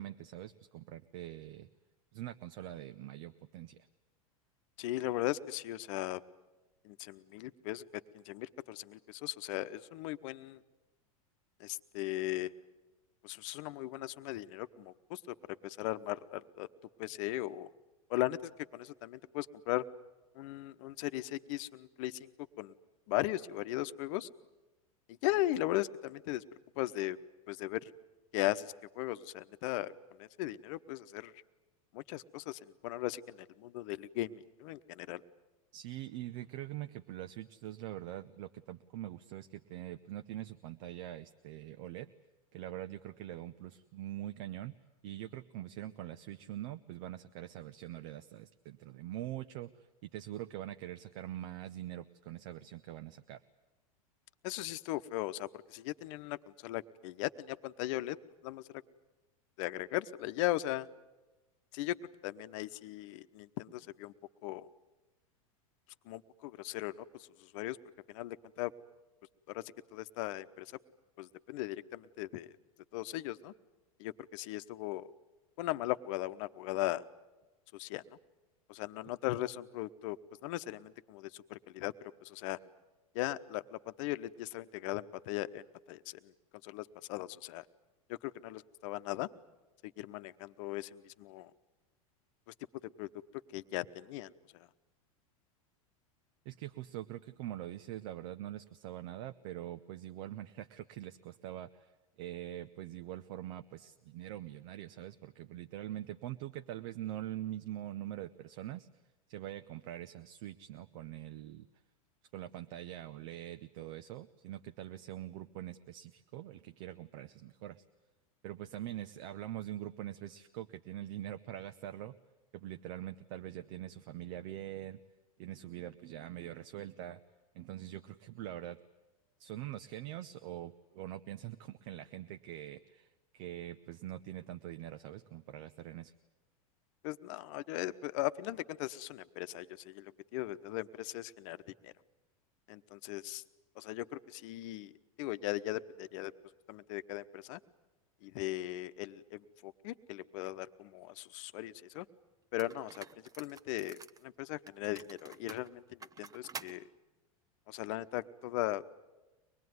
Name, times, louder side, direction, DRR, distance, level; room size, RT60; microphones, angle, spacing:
voice 1, 0.0-1.7 2.1-3.9 35.7-42.1 42.5-44.8 45.0-53.4 96.4-101.9 102.2-108.9 109.3-111.7 112.3-117.8 118.4-122.2 122.5-125.0 125.4-127.2 127.5-128.8 129.4-136.1, right 13 dB, 60° right, 9 dB, 0.8 m, -44 dB
voice 2, 4.8-6.2 6.8-7.8 8.1-10.6 11.6-12.5 13.2-15.2 15.6-16.7 17.0-17.7 18.1-19.8 20.3-22.3 22.6-22.7 23.1-24.3 25.2-26.4 26.8-27.2 27.5-27.9 28.3-29.9 30.2-31.3 31.9-35.2 54.4-58.2 58.4-58.6 59.6-60.9 61.7-61.9 62.2-64.1 64.4-64.7 66.1-67.0 67.4-67.8 68.1-68.7 69.5-69.6 69.9-70.7 71.2-72.5 72.9-73.5 74.0-75.1 75.6-77.0 77.7-78.0 78.7-80.2 80.4-81.9 82.2-82.6 83.1-86.3 86.6-87.6 88.1-89.3 90.0-91.5 93.0-93.1 93.5-94.7 137.0-141.6 141.8-141.9 142.7-143.4 143.8-144.9 145.2-146.3 146.7-147.6 148.2-152.1 152.5-153.1 153.4-156.8 157.7-158.8, left 16 dB, 60° left, 13 dB, 1.0 m, -38 dB
sound 1, 152.0-152.1 152.6-154.2 154.7-156.8, right 5 dB, 20° right, 0.8 m, -49 dB
24.5 x 20.0 x 9.5 m, 1.1 s
hypercardioid pair, 95°, 19 cm